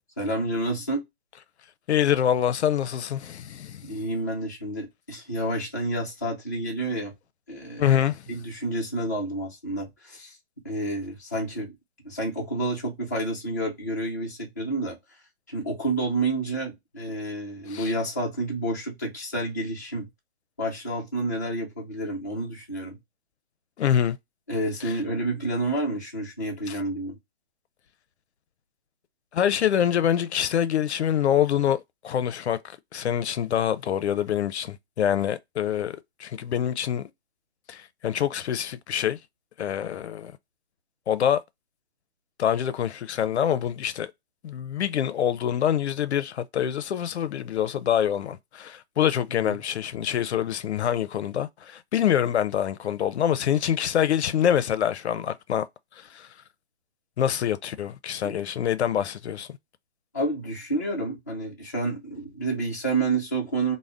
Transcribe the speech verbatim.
Selam canım, nasılsın? İyidir vallahi. Sen nasılsın? İyiyim ben de şimdi. Yavaştan yaz tatili geliyor ya. Hı Eee, hı. bir düşüncesine daldım aslında. Eee, sanki sanki okulda da çok bir faydasını gör görüyor gibi hissetmiyordum da. Şimdi okulda olmayınca, eee, bu yaz tatilindeki boşlukta kişisel gelişim başlığı altında neler yapabilirim onu düşünüyorum. Hı hı. Eee, senin öyle bir planın var mı? Şunu şunu yapacağım gibi. Her şeyden önce bence kişisel gelişimin ne olduğunu konuşmak senin için daha doğru ya da benim için. Yani e, çünkü benim için yani çok spesifik bir şey. E, O da daha önce de konuştuk seninle ama bu işte bir gün olduğundan yüzde bir hatta yüzde sıfır sıfır bir bile olsa daha iyi olman. Bu da çok genel bir şey şimdi. Şeyi sorabilirsin hangi konuda? Bilmiyorum ben de hangi konuda olduğunu ama senin için kişisel gelişim ne mesela şu an aklına nasıl yatıyor kişisel gelişim? Neyden bahsediyorsun? Abi düşünüyorum, hani, şu an bir de bilgisayar mühendisliği okumanın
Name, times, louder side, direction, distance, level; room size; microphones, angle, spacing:
voice 1, 0.2-1.1 3.8-7.1 7.5-7.9 8.3-10.4 10.6-11.7 12.0-15.0 15.5-20.1 20.6-23.0 24.5-27.2 49.4-49.6 58.2-58.4 60.1-63.7, right 2 dB, 15° left, 0.4 m, -29 dB
voice 2, 1.9-3.8 7.8-8.2 17.7-17.9 23.8-24.2 24.8-24.9 26.7-26.8 29.3-32.6 32.9-37.1 37.7-39.2 39.6-40.3 41.1-41.4 42.4-44.1 44.4-55.7 56.0-56.3 57.2-59.5, left 9 dB, 80° left, 0.5 m, -25 dB
2.6 x 2.0 x 3.4 m
hypercardioid pair, 165°, 33 cm